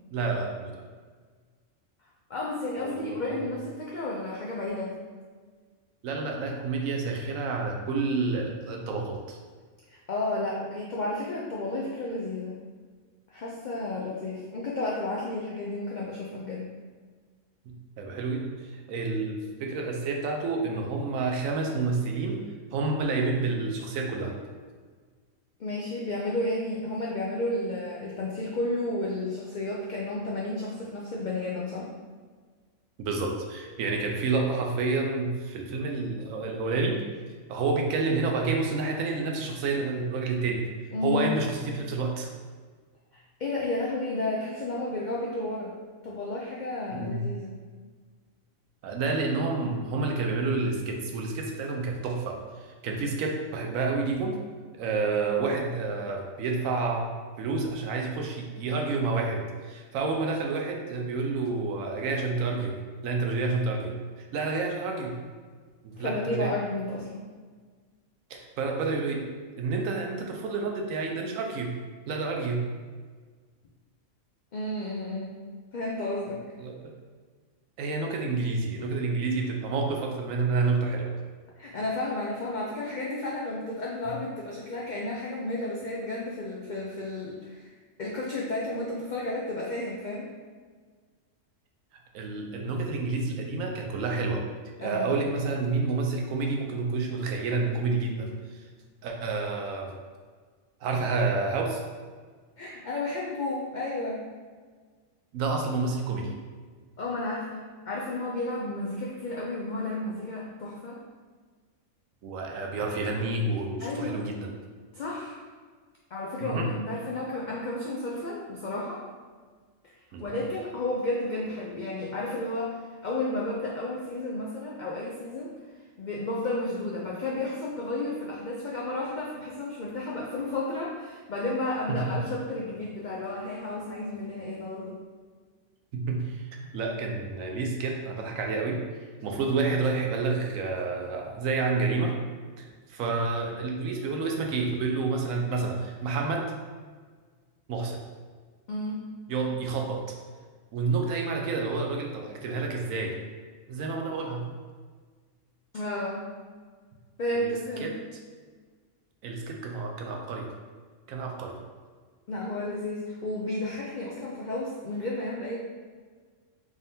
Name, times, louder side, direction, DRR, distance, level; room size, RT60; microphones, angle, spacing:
voice 1, 0.1-0.8 2.8-3.5 6.0-9.4 18.0-22.4 22.7-24.4 33.0-37.0 37.5-40.7 41.0-42.3 46.9-47.2 48.8-54.4 54.7-57.1 57.4-62.8 63.0-65.1 65.8-66.5 68.3-69.3 69.6-71.7 72.1-72.6 76.6-76.9 77.8-81.1 92.1-94.4 94.8-98.6 99.0-99.9 100.8-101.8 105.3-106.4 112.2-114.5 116.4-116.7 120.1-120.2 131.9-132.2 135.9-138.8 139.2-142.1 142.6-146.5 147.7-148.0 149.3-150.1 150.7-153.2 153.7-154.4 157.3-158.0 159.2-160.5 161.1-161.6, right 3 dB, 85° right, 1 dB, 1.0 m, -29 dB
voice 2, 2.3-5.0 9.9-12.5 13.3-16.7 25.6-31.9 40.9-41.3 43.1-45.7 46.0-47.5 66.0-67.3 74.5-75.4 75.7-76.4 81.6-87.7 88.0-90.3 94.8-95.2 102.6-104.3 107.0-111.0 113.8-114.3 114.9-115.4 116.1-119.1 120.2-125.5 126.0-135.0 148.7-149.0 155.7-156.3 157.2-158.0 162.3-165.6, left 2 dB, 75° left, -3 dB, 0.4 m, -32 dB
3.6 x 3.5 x 2.7 m, 1.5 s
omnidirectional pair, 1.3 m